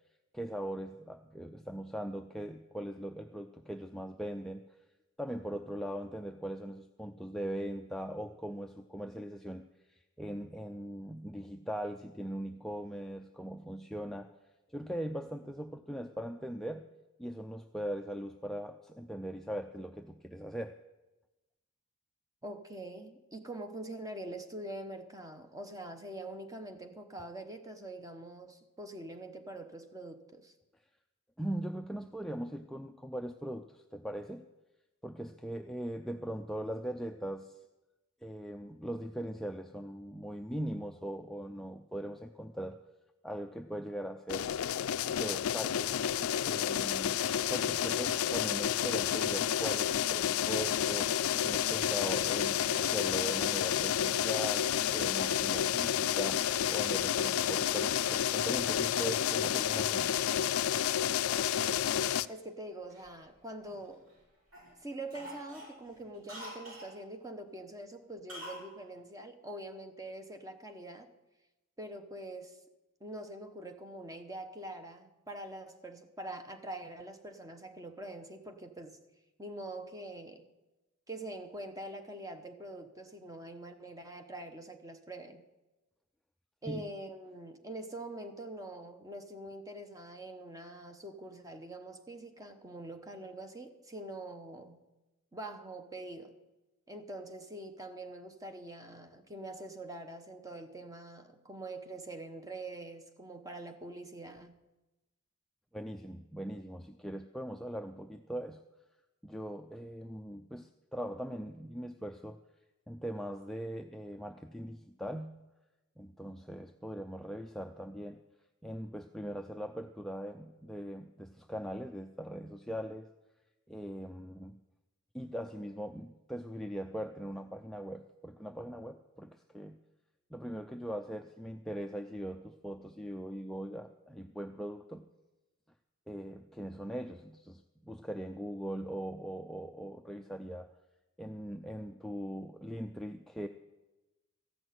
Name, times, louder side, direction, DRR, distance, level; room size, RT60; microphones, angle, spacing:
voice 1, 0.3-4.8 5.2-14.3 14.7-16.9 17.2-20.7 31.4-34.5 35.0-37.6 38.2-42.8 43.2-44.5 45.0-45.9 46.4-47.2 47.5-54.7 54.9-60.1 86.7-86.9 105.7-108.6 109.2-112.4 112.9-115.4 116.0-118.2 118.6-123.1 123.7-124.6 125.1-129.8 130.3-135.1 136.1-140.7 141.2-143.5, equal, ahead, 5 dB, 0.4 m, -40 dB
voice 2, 22.4-30.5 61.3-61.9 62.3-64.1 64.8-71.1 71.8-72.6 73.0-79.0 79.4-80.5 81.1-85.4 86.6-94.8 95.3-96.4 96.9-104.5, right 1 dB, 15° right, 6 dB, 0.9 m, -44 dB
sound 1, 44.3-62.3, left 10 dB, 75° left, 0.4 m, -30 dB
Cough, 62.9-64.2 64.5-64.7 65.1-66.9 68.3-68.7 68.9-69.0, equal, 75° right, 5.6 m, -46 dB
14.5 x 6.2 x 9.3 m, 1.1 s
head